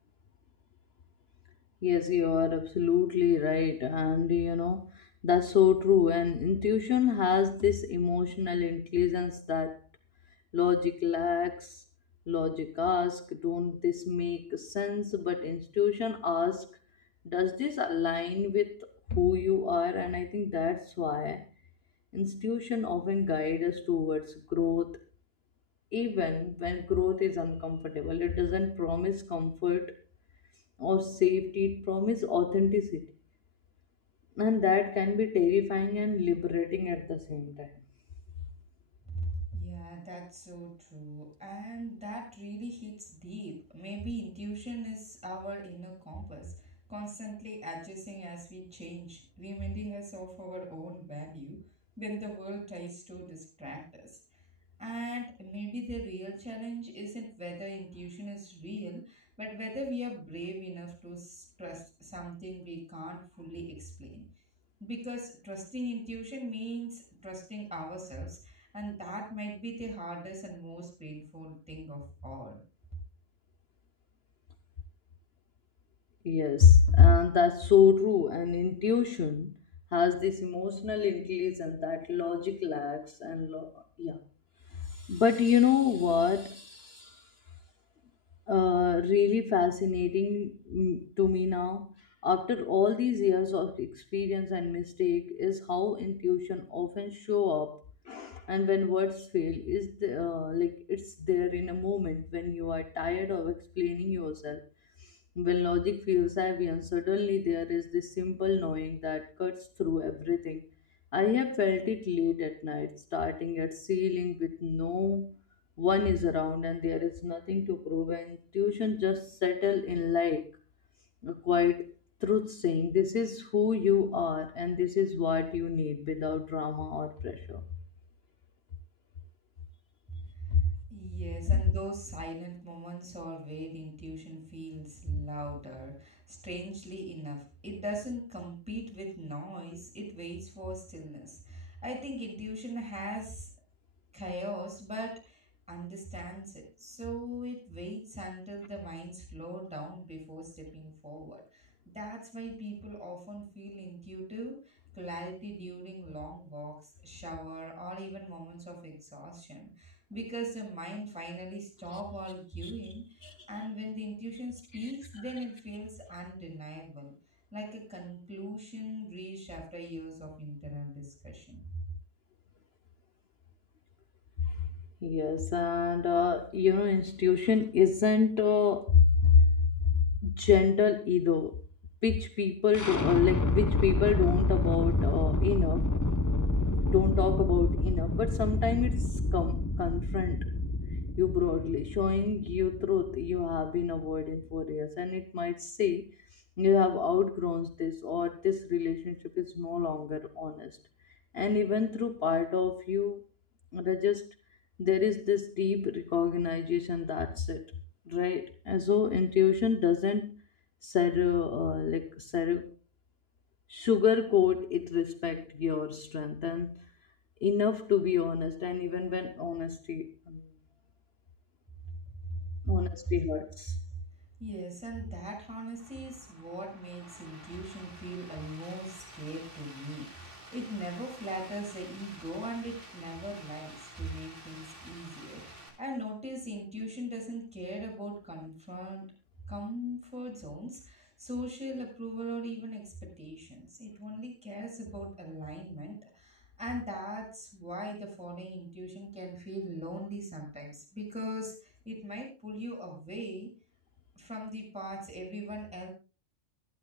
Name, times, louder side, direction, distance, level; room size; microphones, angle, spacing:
voice 1, 1.8-9.8 10.5-11.8 12.3-16.7 17.2-21.5 22.1-25.0 25.9-29.9 30.8-33.1 34.4-37.7 76.2-79.6 79.9-84.2 84.7-87.3 88.5-97.8 98.1-104.6 105.0-110.6 111.1-115.4 115.8-120.5 121.2-121.9 122.2-127.6 130.5-130.6 131.5-131.6 162.6-162.7 163.2-163.3 164.8-165.2 174.5-174.6 175.0-179.4 180.2-181.6 182.0-185.9 186.8-190.5 191.2-196.1 196.3-200.8 201.3-203.2 203.7-204.2 204.8-207.7 208.1-210.3 210.8-212.7 213.7-216.8 217.4-220.5 222.6-223.8, left 7 dB, 60° left, 1.1 m, -28 dB
voice 2, 39.5-51.6 52.0-54.0 54.8-64.2 64.8-72.6 130.4-130.5 130.9-143.5 144.1-156.7 157.0-163.0 163.5-167.1 167.5-171.8 222.3-222.7 224.4-239.0 239.5-242.8 243.2-253.5 254.2-255.9, right 1 dB, 5° right, 6.5 m, -40 dB
sound 1, 182.7-194.6, left 2 dB, 20° left, 0.7 m, -29 dB
sound 2, 225.7-235.7, right 1 dB, 75° right, 4.7 m, -50 dB
24.0 x 11.0 x 2.3 m
omnidirectional pair, 1.2 m